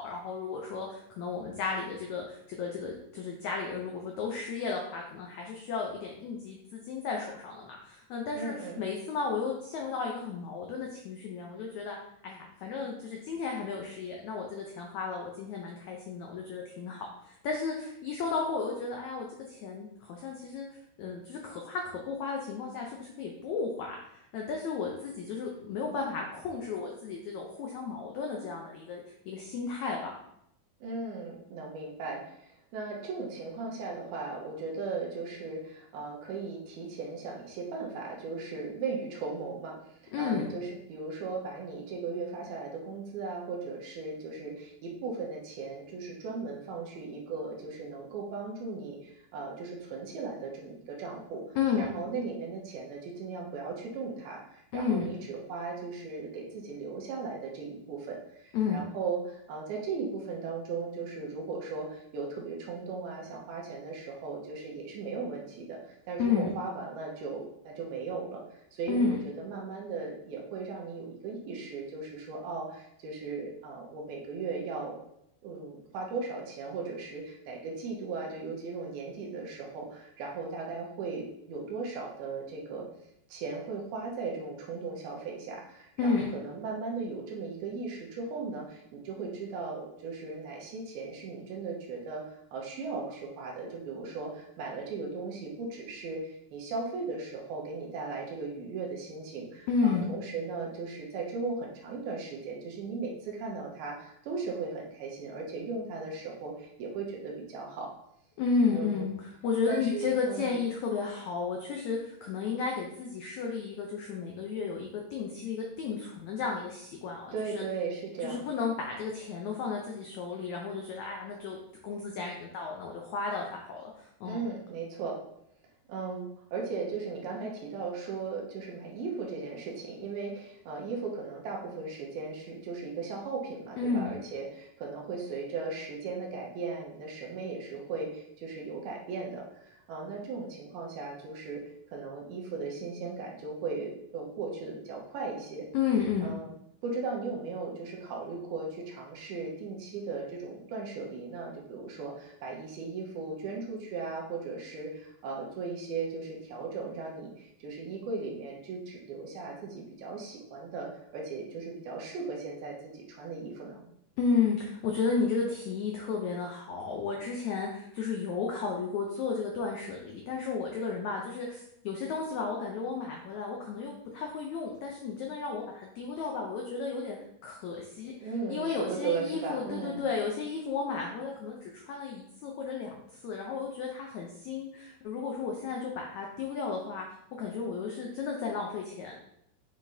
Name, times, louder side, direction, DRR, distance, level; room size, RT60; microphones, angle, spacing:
voice 1, 0.0-12.0 12.2-20.6 21.0-30.1 40.1-40.5 51.5-51.9 54.7-55.1 58.5-58.8 66.2-66.5 68.9-69.2 86.0-86.3 99.7-100.1 108.4-117.6 118.2-121.6 121.8-124.4 133.8-134.1 145.7-146.3 164.2-177.2 177.4-187.1 187.4-189.1, left 5 dB, 80° left, 0 dB, 1.6 m, -33 dB
voice 2, 8.3-8.8 30.8-75.0 75.4-82.9 83.3-107.9 108.7-109.1 109.7-110.6 117.3-118.4 124.2-125.2 125.9-145.7 146.2-146.5 146.8-163.8 178.2-180.0, right 4 dB, 85° right, -1 dB, 3.1 m, -37 dB
8.1 x 5.1 x 2.8 m, 0.76 s
omnidirectional pair, 4.3 m